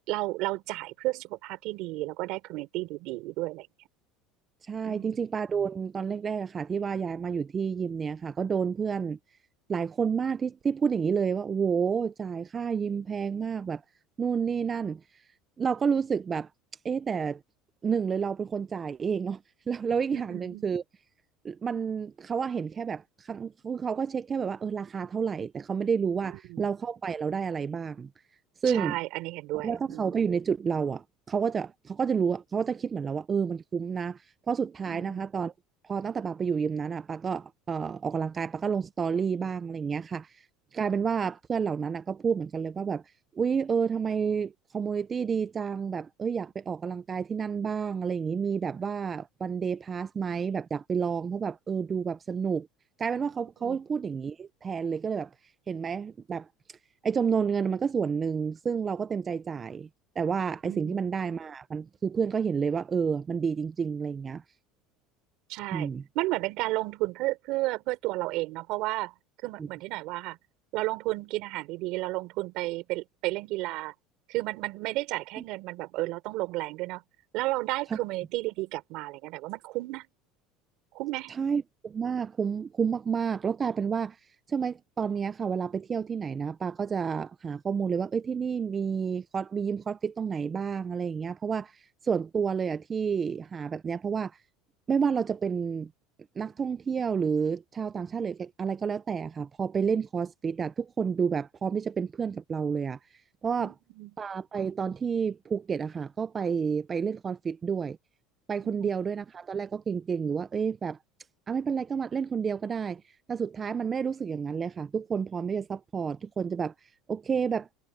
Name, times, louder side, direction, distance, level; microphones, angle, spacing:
voice 1, 0.1-3.7 4.8-5.2 20.1-20.7 26.5-26.7 28.7-30.2 34.9-35.2 53.6-53.8 60.6-61.0 65.5-65.9 66.1-69.1 69.4-70.4 70.7-73.9 74.3-77.0 77.3-80.1 80.9-81.4 103.6-104.1 108.6-108.9, right 20 dB, 65° right, 3.9 m, -32 dB
voice 2, 4.6-9.2 9.7-13.8 14.2-15.2 15.6-16.5 16.8-17.4 17.8-19.4 19.7-20.8 21.4-28.1 28.6-29.0 29.6-35.5 35.8-40.5 40.7-43.0 43.4-52.7 53.0-55.3 55.7-56.8 57.0-59.9 60.2-64.4 65.7-66.0 69.6-69.7 77.9-78.0 81.3-84.2 84.5-94.4 94.9-95.9 96.4-103.7 104.2-108.0 108.5-111.0 111.5-117.7, right 6 dB, 25° right, 0.5 m, -30 dB
supercardioid pair, 130°, 0 cm